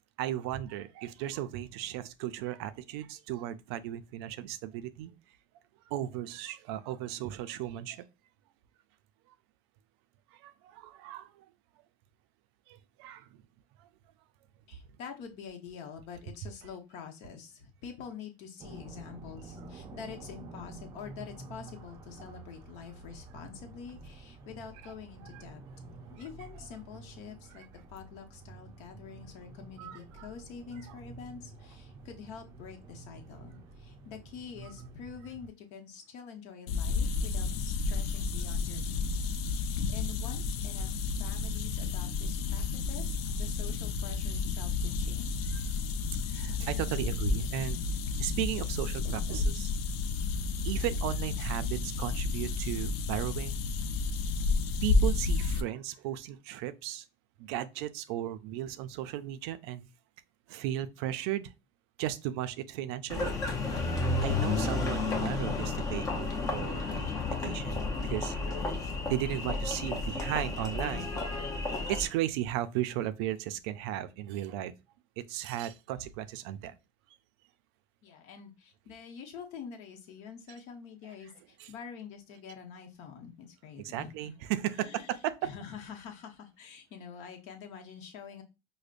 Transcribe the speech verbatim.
I wonder if there's a way to shift cultural attitudes toward valuing financial stability over, uh, over social showmanship. That would be ideal, but it's a slow process. People need to see examples that it's impossible or that it's possible to celebrate life responsibly without going into debt. Even simple shifts like the potluck style gatherings or community co savings for events could help break the cycle. The key is proving that you can still enjoy life without stretching beyond your means. And once enough families adopt these practices, the social pressure itself will change. I totally agree. And speaking of social practices, even online habits contribute to borrowing. People see friends posting trips, gadgets, or meals on social media and feel pressured just to match it financially. I know someone who never used to pay for vacation because they didn't want to seem behind online. It's crazy how virtual appearances can have in real life. It's had consequences on them. Yeah, and the usual thing that I see on social media is borrowing just to get an iPhone. It's crazy. Exactly. You know, I can't imagine showing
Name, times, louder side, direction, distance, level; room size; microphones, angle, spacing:
voice 1, 0.2-5.1 5.9-8.0 10.3-11.5 12.7-13.3 13.8-13.9 25.3-25.4 26.1-26.2 27.5-27.7 29.8-30.3 46.3-47.8 48.2-49.7 50.6-53.6 54.8-57.0 57.4-59.9 60.5-61.5 62.0-63.4 64.2-68.7 69.1-71.1 71.9-74.7 75.2-76.7 81.6-81.7 83.8-85.4, right 12 dB, 85° right, 0.4 m, -36 dB
voice 2, 14.7-25.6 26.1-40.9 41.2-45.6 78.0-84.1 84.8-88.4, left 7 dB, 60° left, 0.9 m, -46 dB
sound 1, 18.6-35.5, right 3 dB, 30° right, 0.5 m, -49 dB
sound 2, 36.7-55.6, left 4 dB, 80° left, 0.4 m, -31 dB
Engine, 63.1-72.1, left 3 dB, 25° left, 0.7 m, -32 dB
5.0 x 2.1 x 2.5 m
cardioid pair, 140°, 13 cm